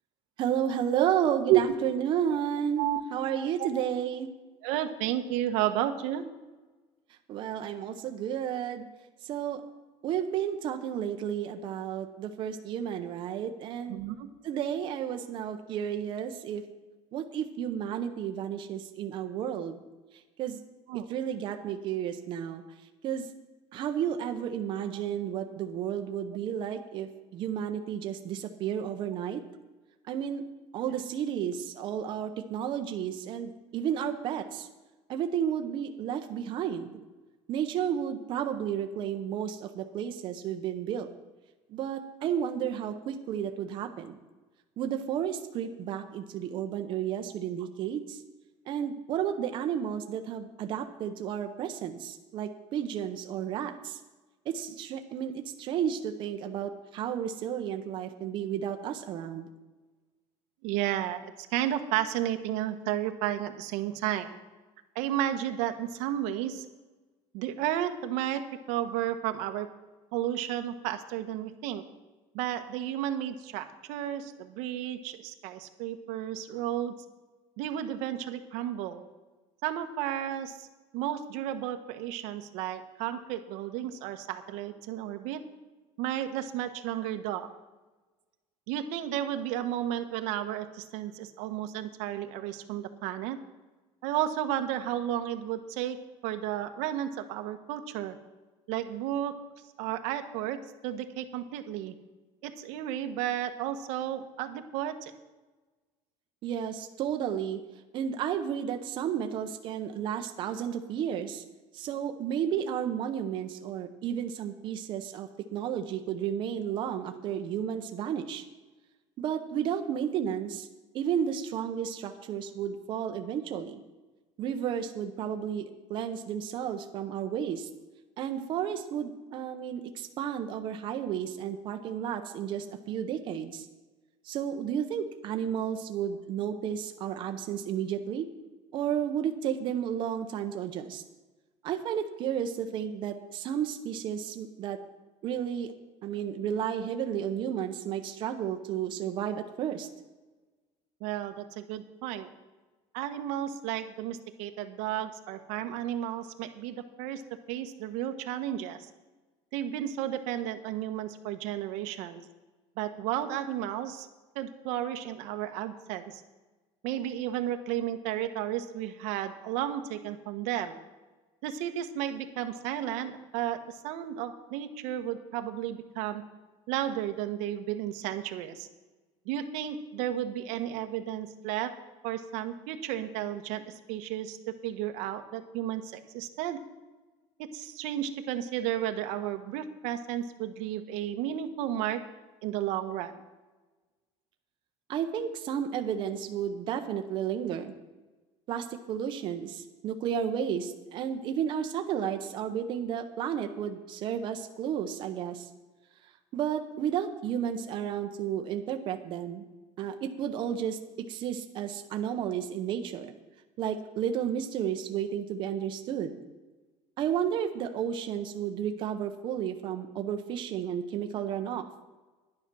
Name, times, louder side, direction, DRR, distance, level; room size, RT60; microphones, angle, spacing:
voice 1, 0.4-2.8 3.1-4.3 7.3-8.8 9.2-9.6 10.0-14.0 14.4-16.6 17.1-19.8 20.4-20.6 21.1-22.6 23.0-23.3 23.7-29.4 30.1-30.4 30.7-34.7 35.1-37.0 37.5-41.1 41.7-44.2 44.8-48.2 48.7-54.0 54.5-59.5 106.4-107.6 107.9-111.4 111.7-118.4 119.2-120.7 120.9-123.8 124.4-125.6 125.9-127.7 128.2-133.7 134.2-138.3 138.7-141.0 141.6-144.8 145.2-145.7 146.0-149.9 194.9-197.7 198.5-205.5 206.3-209.4 209.8-213.1 213.6-216.2 217.0-221.7, right 9 dB, 45° right, 5 dB, 0.8 m, -32 dB
voice 2, 4.6-6.2 13.9-14.3 20.9-21.1 60.6-64.4 64.9-66.6 67.3-68.4 68.7-69.7 70.1-71.8 72.3-76.9 77.6-79.0 79.6-80.7 80.9-85.4 86.0-87.5 88.7-93.4 94.0-96.0 96.2-98.1 98.7-99.3 99.8-100.6 100.8-101.9 102.4-105.1 151.0-152.3 152.9-157.2 157.5-158.8 159.5-162.2 162.8-164.1 164.3-166.2 166.8-170.8 171.4-176.2 176.7-178.7 179.3-181.7 182.0-184.4 184.6-186.6 187.5-192.0 192.4-193.1, right 12 dB, 85° right, 7 dB, 1.0 m, -32 dB
10.5 x 10.0 x 6.1 m, 1.2 s
cardioid pair, 175°, 12 cm